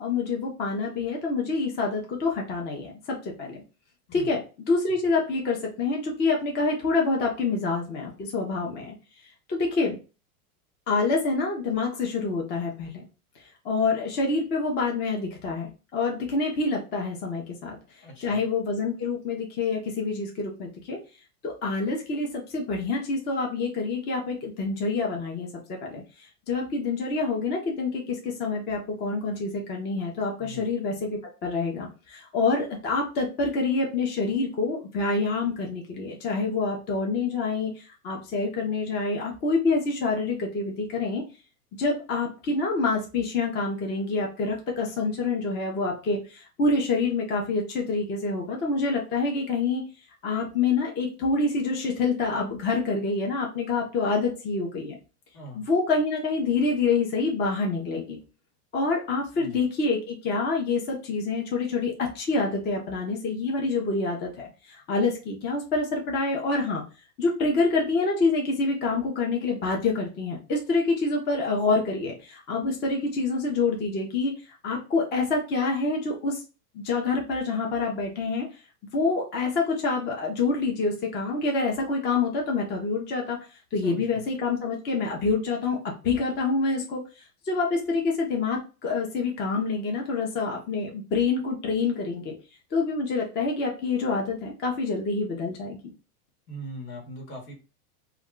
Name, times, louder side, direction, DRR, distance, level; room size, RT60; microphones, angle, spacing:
voice 1, 0.0-3.6 4.1-4.4 4.7-8.9 9.2-10.0 10.9-13.0 13.4-21.0 21.4-41.2 41.8-49.8 50.2-54.9 55.5-58.2 58.7-66.8 67.2-76.4 76.7-78.6 78.9-92.3 92.7-95.8, left 3 dB, 25° left, 0 dB, 0.6 m, -27 dB
voice 2, 18.0-18.4 30.4-30.6 55.3-55.7 59.3-59.6 83.8-84.2 96.5-97.5, equal, 70° left, 1 dB, 1.3 m, -41 dB
2.3 x 2.2 x 3.6 m, 0.32 s
hypercardioid pair, 120°, 45 cm